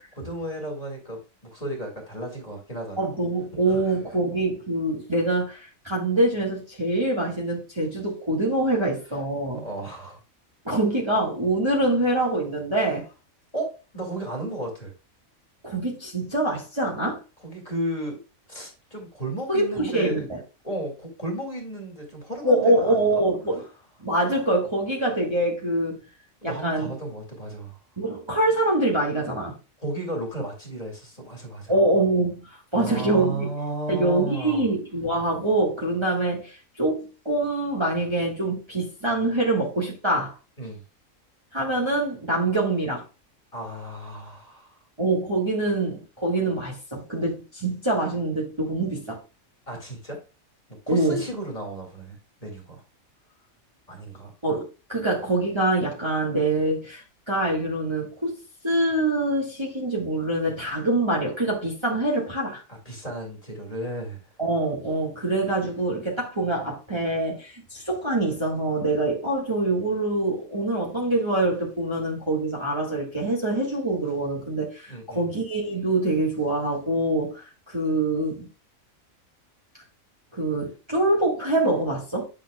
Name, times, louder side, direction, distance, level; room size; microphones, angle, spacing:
voice 1, 0.2-3.0 3.7-4.0 9.5-10.2 13.5-14.9 17.4-18.2 18.5-20.3 20.6-23.2 26.4-27.8 29.8-31.7 32.7-34.7 40.6-40.8 43.5-44.8 49.7-50.2 50.7-52.8 53.9-54.3 62.7-64.2 74.9-75.3, right 1 dB, 25° left, 2.1 m, -34 dB
voice 2, 3.0-9.6 10.6-13.0 15.6-17.2 19.5-20.4 22.4-23.6 24.0-26.0 26.4-26.9 28.0-29.5 31.7-33.5 33.9-40.3 41.5-43.0 45.0-49.2 50.9-51.2 54.4-54.6 54.9-62.6 64.4-78.4 80.3-82.3, right 2 dB, 20° right, 1.6 m, -25 dB
8.6 x 6.4 x 2.3 m
omnidirectional pair, 1.4 m